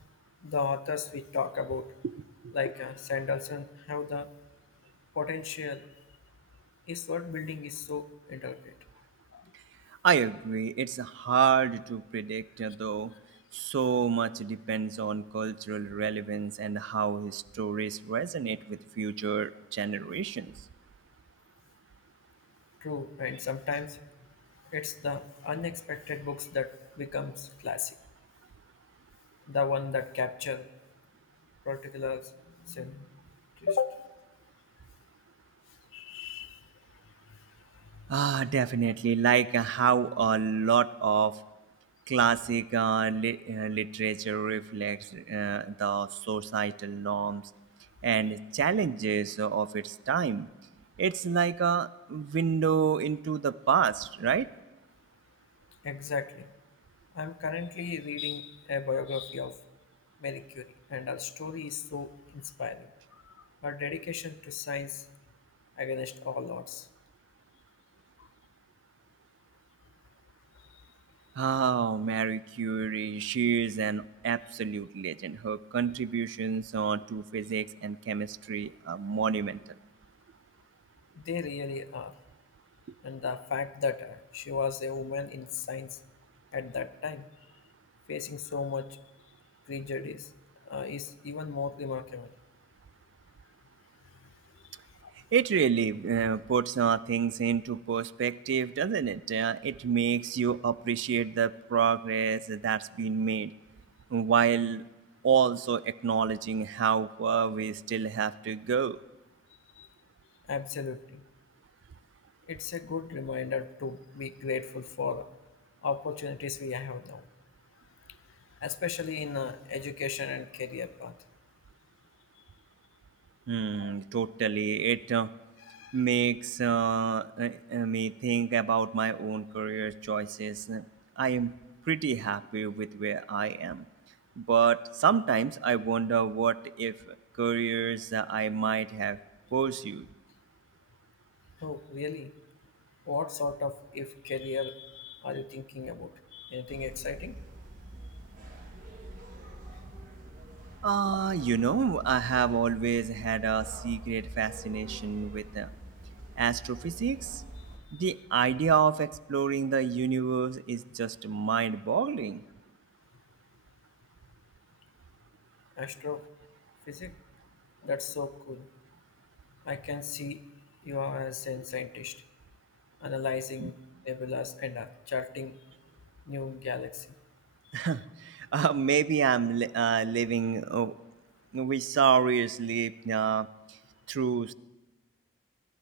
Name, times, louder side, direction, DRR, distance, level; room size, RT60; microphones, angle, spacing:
voice 1, 0.4-1.9 2.5-4.3 5.2-5.9 6.9-8.7 9.3-9.4 22.8-24.0 24.7-27.9 29.5-30.7 31.7-32.3 32.7-33.1 33.6-34.0 35.9-36.6 38.0-38.1 55.8-56.5 57.1-59.5 60.2-62.9 63.6-65.0 65.8-66.9 81.2-82.1 83.0-85.9 86.5-87.3 88.1-88.9 89.7-90.2 90.7-92.3 109.8-109.9 110.5-111.2 112.5-115.3 115.8-117.2 118.6-121.1 123.8-123.9 125.7-126.0 141.6-142.3 143.1-147.3 165.8-166.2 166.9-167.1 167.8-168.7 169.6-170.4 170.8-172.2 173.0-173.7 174.0-175.6 176.3-177.1, left 5 dB, 85° left, 15 dB, 0.6 m, -34 dB
voice 2, 10.0-13.1 13.5-20.5 38.1-41.3 42.1-47.4 48.0-50.5 51.0-54.5 71.4-79.6 95.3-103.5 104.1-104.8 105.2-109.0 123.5-125.3 125.9-130.9 131.2-131.5 131.9-133.8 134.4-139.2 139.5-140.1 150.8-155.7 156.4-157.4 157.9-162.4 173.6-173.7 177.7-180.9 181.5-183.5 184.1-184.5, right 7 dB, 70° right, 18 dB, 0.3 m, -28 dB
sound 1, 146.7-157.8, right 1 dB, 45° right, 1.5 m, -46 dB
23.0 x 11.5 x 3.4 m, 1.1 s
head